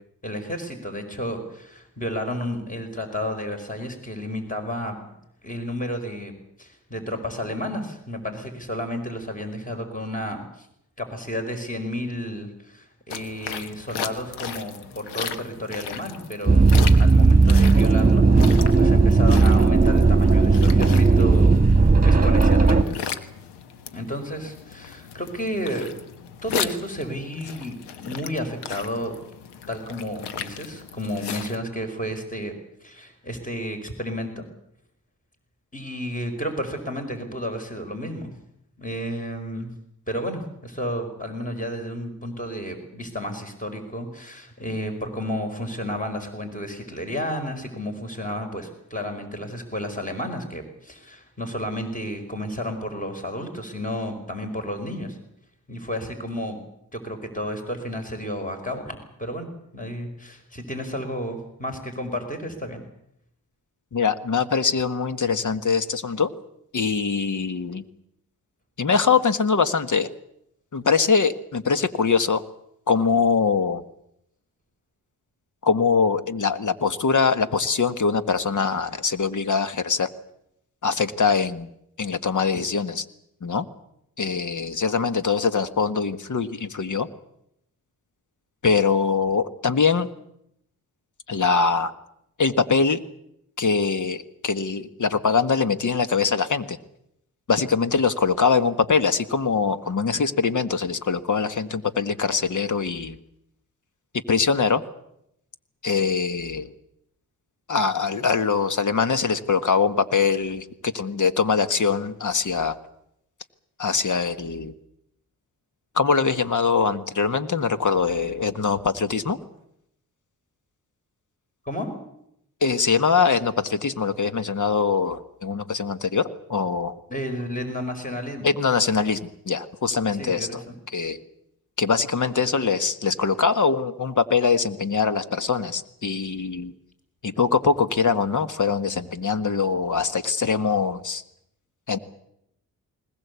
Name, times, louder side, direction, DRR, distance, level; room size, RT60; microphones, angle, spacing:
voice 1, 0.2-5.0 5.4-6.3 6.6-10.7 11.0-16.7 17.0-21.6 22.0-23.0 23.9-26.0 26.4-29.1 29.7-32.5 32.8-34.5 35.7-38.3 38.8-39.7 40.1-55.2 55.7-56.6 56.9-62.8 121.7-121.9 127.1-128.5 130.2-130.7, equal, 20° left, 5 dB, 5.2 m, -32 dB
sound 1, 13.1-31.6, left 8 dB, 90° left, 1.3 m, -36 dB
sound 2, 16.5-22.8, right 3 dB, 20° right, 1.8 m, -16 dB
voice 2, 63.9-66.3 66.7-67.8 68.8-70.1 70.7-72.4 72.9-73.8 75.6-80.1 80.8-81.7 82.0-83.1 83.4-83.7 84.2-87.1 88.6-90.1 91.3-91.9 92.4-93.0 93.6-96.8 97.5-103.2 104.3-104.8 105.8-106.7 107.7-112.8 113.8-114.7 116.0-119.4 122.6-126.9 128.4-130.6 130.9-131.2 131.8-136.7 137.2-141.2 141.9-142.0, left 5 dB, 50° left, 11 dB, 1.7 m, -22 dB
20.5 x 20.5 x 8.3 m, 0.77 s
supercardioid pair, 40°, 40 cm